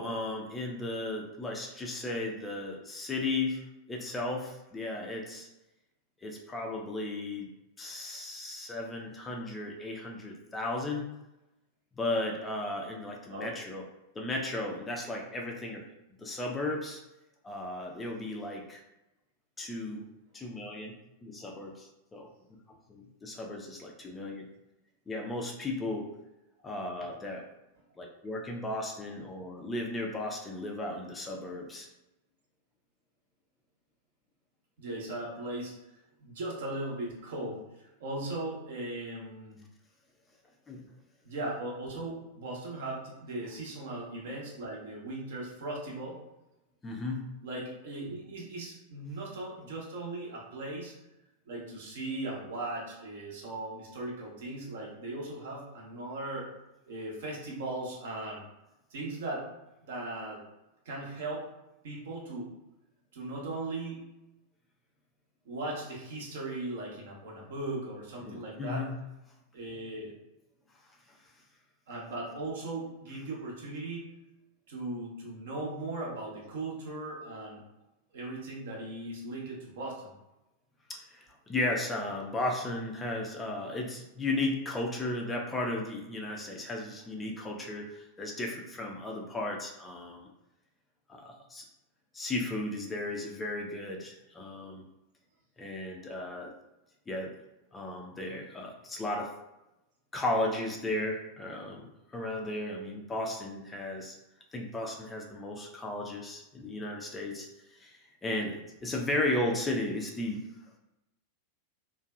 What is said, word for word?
Um, in the let's just say the city itself, yeah, it's it's probably seven hundred, eight hundred thousand. But uh, in like the Oh, metro, the metro, that's like everything. The suburbs, uh, it would be like two two million in the suburbs. So the suburbs is like two million. Yeah, most people uh, that like work in Boston or live near Boston live out in the suburbs. yes, a place just a little bit cold. Also, um, yeah, al- also Boston had the seasonal events like the Winter's Festival. Hmm. Like i- i- it's not o- just only a place like to see and watch uh, some historical things. Like they also have another uh, festivals and things that that can help people to to not only watch the history like in a, on a book or something like that, Hmm. uh, uh, but also give the opportunity to to know more about the culture and everything that is linked to Boston. Yes, uh, Boston has uh, its unique culture. That part of the United States has its unique culture that's different from other parts. Um, uh, s- Seafood is there is very good, um, and uh, yeah, um, there uh, it's a lot of colleges there um, around there. I mean, Boston has I think Boston has the most colleges in the United States, and it's a very old city. It's the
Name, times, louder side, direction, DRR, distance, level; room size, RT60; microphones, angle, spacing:
voice 1, 0.0-5.5 6.2-7.5 7.8-11.1 12.0-13.8 14.1-15.8 16.2-17.0 17.4-18.8 19.6-20.0 20.3-20.9 21.2-22.3 22.9-24.5 25.1-26.1 26.6-27.4 28.0-31.9 40.7-40.8 46.8-47.3 68.2-68.9 80.9-90.3 91.1-91.7 92.1-94.8 95.6-96.5 97.1-97.3 97.7-99.3 100.1-101.9 102.1-104.2 104.5-110.4, left 2 dB, 15° left, 0 dB, 0.4 m, -35 dB
voice 2, 34.8-35.7 36.2-39.6 41.2-46.2 47.4-50.9 51.5-56.5 56.9-58.4 58.9-59.5 59.8-60.4 60.8-61.5 61.8-62.5 63.1-64.0 65.4-68.9 69.5-70.1 71.9-74.1 74.7-77.6 78.1-80.1, right 2 dB, 60° right, -3 dB, 0.8 m, -38 dB
2.6 x 2.2 x 2.2 m, 0.93 s
figure-of-eight pair, 90°, 0 cm